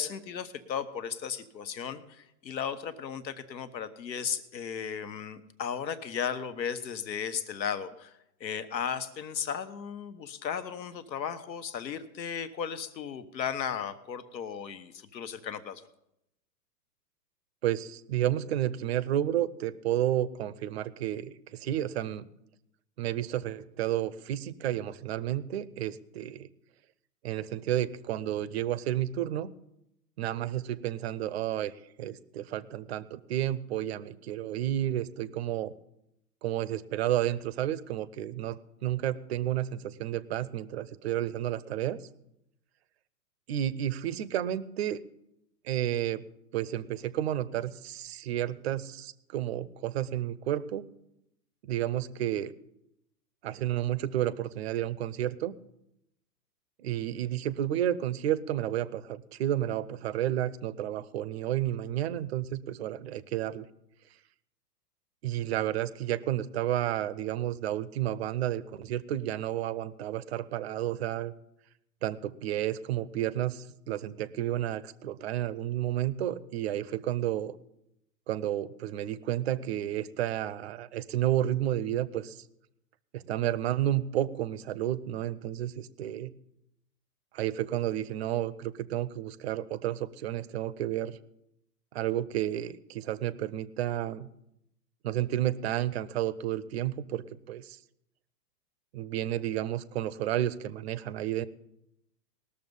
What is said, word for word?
sentido afectado por esta situación? Y la otra pregunta que tengo para ti es, em, ahora que ya lo ves desde este lado, eh, ¿has pensado buscar un nuevo trabajo, salirte? ¿Cuál es tu plan a corto y futuro cercano plazo? Pues, digamos que en el primer rubro te puedo confirmar que que sí, o sea, mm, me he visto afectado física y emocionalmente, este, en el sentido de que cuando llego a hacer mi turno, nada más estoy pensando: "Ay, este, faltan tanto tiempo, ya me quiero ir", estoy como como desesperado adentro, ¿sabes? Como que no nunca tengo una sensación de paz mientras estoy realizando las tareas. Y y físicamente, eh, pues, empecé como a notar ciertas como cosas en mi cuerpo. Digamos que hace no mucho tuve la oportunidad de ir a un concierto y y dije: "Pues voy a ir al concierto, me la voy a pasar chido, me la voy a pasar relax, no trabajo ni hoy ni mañana, entonces, pues órale, hay que darle". Y la verdad es que ya cuando estaba, digamos, la última banda del concierto, ya no aguantaba estar parado, o sea, tanto pies como piernas, las sentía que me iban a explotar en algún momento, y ahí fue cuando cuando, pues, me di cuenta que esta este nuevo ritmo de vida, pues, está mermando un poco mi salud, ¿no? Entonces, este, ahí fue cuando dije: "No, creo que tengo que buscar otras opciones, tengo que ver algo que quizás me permita no sentirme tan cansado todo el tiempo", porque, pues, viene, digamos, con los horarios que manejan ahí de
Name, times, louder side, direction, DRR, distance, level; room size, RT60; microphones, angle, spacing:
voice 1, 0.0-15.8, left 7 dB, 85° left, 10 dB, 1.4 m, -35 dB
voice 2, 17.6-22.3 23.0-26.5 27.2-29.5 30.2-35.7 36.4-42.0 43.5-45.0 45.6-46.3 46.5-50.9 51.6-52.5 53.4-55.5 56.8-63.7 65.2-71.3 72.0-77.6 78.3-82.4 83.1-86.3 87.3-91.2 91.9-94.3 95.0-97.8 98.9-101.5, right 12 dB, 40° right, 17 dB, 0.6 m, -31 dB
20.0 x 6.8 x 5.4 m, 0.81 s
hypercardioid pair, 150°, 50 cm